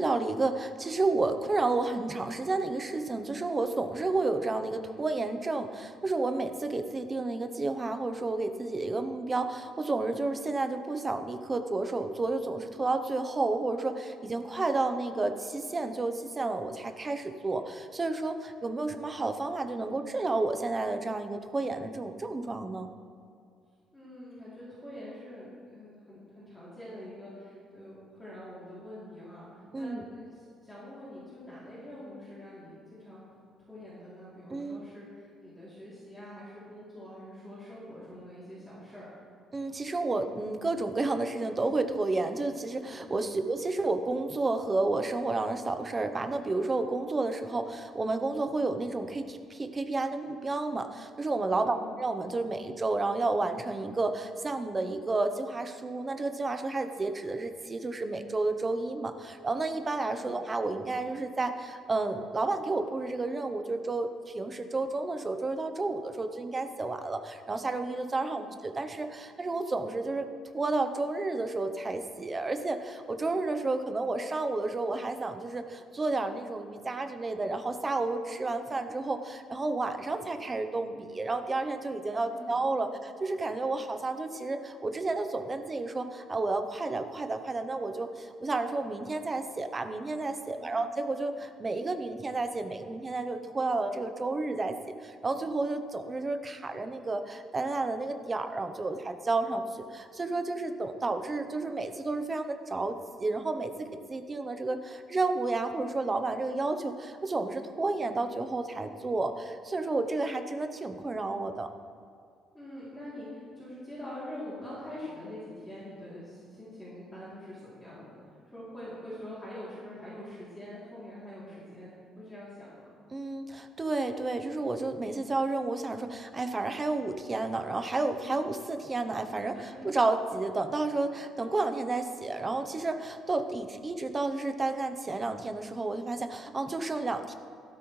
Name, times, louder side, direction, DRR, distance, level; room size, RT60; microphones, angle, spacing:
voice 1, 0.0-22.9 29.7-30.0 34.5-34.8 39.5-70.3 70.5-94.7 95.0-102.9 103.2-111.7 123.1-137.3, right 3 dB, 20° right, 8 dB, 0.7 m, -31 dB
voice 2, 23.9-33.2 33.7-39.1 43.0-43.3 51.6-51.9 60.2-60.3 68.2-68.5 82.2-82.6 82.9-83.0 90.5-90.9 112.5-118.2 118.5-122.9 128.2-128.4 129.5-129.8 130.4-130.6, left 1 dB, 10° left, -10 dB, 2.9 m, -45 dB
16.5 x 12.5 x 3.2 m, 2.3 s
cardioid pair, 165°, 0 cm